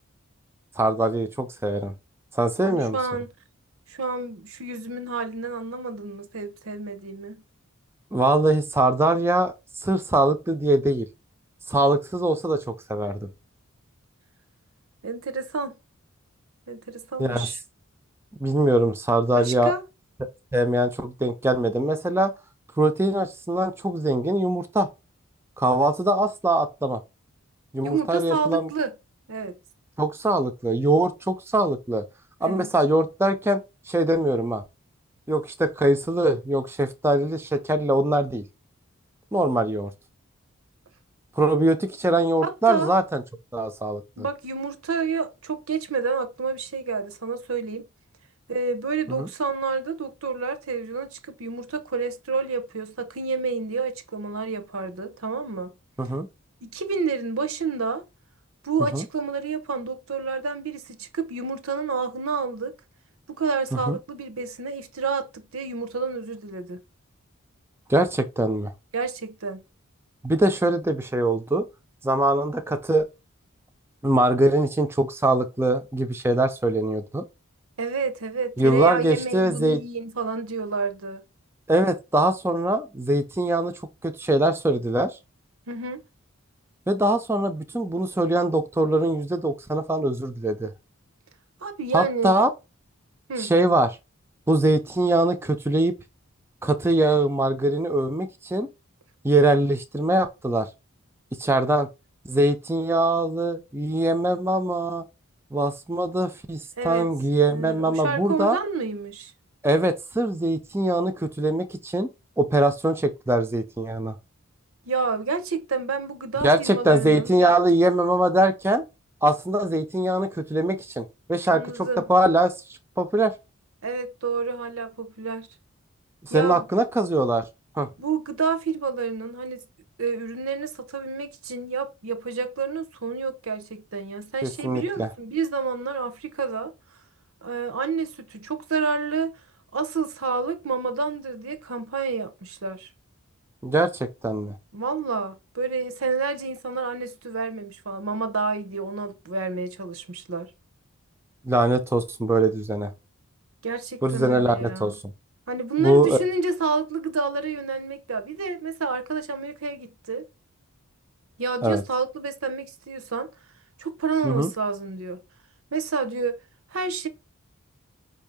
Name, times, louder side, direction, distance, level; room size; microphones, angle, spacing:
voice 1, 0.8-1.9 2.3-3.0 8.1-9.5 9.8-11.1 11.7-12.6 12.9-13.2 17.2-17.5 18.4-19.7 20.5-22.3 22.8-24.9 25.6-27.0 27.7-28.7 30.0-32.0 32.4-33.6 33.9-34.6 35.3-38.4 39.3-39.9 41.4-43.2 43.5-44.0 49.1-49.3 56.0-56.3 58.9-59.0 63.9-64.0 67.9-68.7 70.2-71.6 72.0-73.1 74.0-77.2 78.6-79.8 81.7-83.7 84.0-85.1 86.9-90.7 91.9-92.5 93.4-93.9 94.5-95.9 96.6-98.7 99.2-100.7 101.4-101.9 102.3-105.0 105.5-108.6 109.6-112.1 112.4-114.2 116.4-118.8 119.2-122.5 123.0-123.3 126.2-127.4 127.8-127.9 134.4-135.1 143.6-144.6 151.5-152.9 154.0-155.0 155.8-156.2 161.6-161.8 164.2-164.5, right 1 dB, 10° right, 0.5 m, -22 dB
voice 2, 2.6-3.3 3.9-7.4 15.0-15.7 16.7-17.6 19.3-19.8 27.8-28.9 29.3-29.6 32.5-32.7 42.4-42.9 44.2-47.9 48.5-55.7 56.6-58.0 58.6-62.7 63.3-66.8 68.9-69.6 77.8-81.2 85.7-86.1 91.6-92.4 93.3-93.5 106.8-107.1 107.5-109.3 114.8-117.5 121.5-122.0 123.8-125.5 126.3-126.7 128.0-129.6 130.0-136.7 137.4-139.3 139.7-142.9 144.7-150.5 153.6-154.9 155.5-160.2 161.4-163.3 163.8-165.2 165.7-166.4 166.7-167.1, right 4 dB, 75° right, 0.8 m, -29 dB
5.4 x 2.7 x 3.5 m
head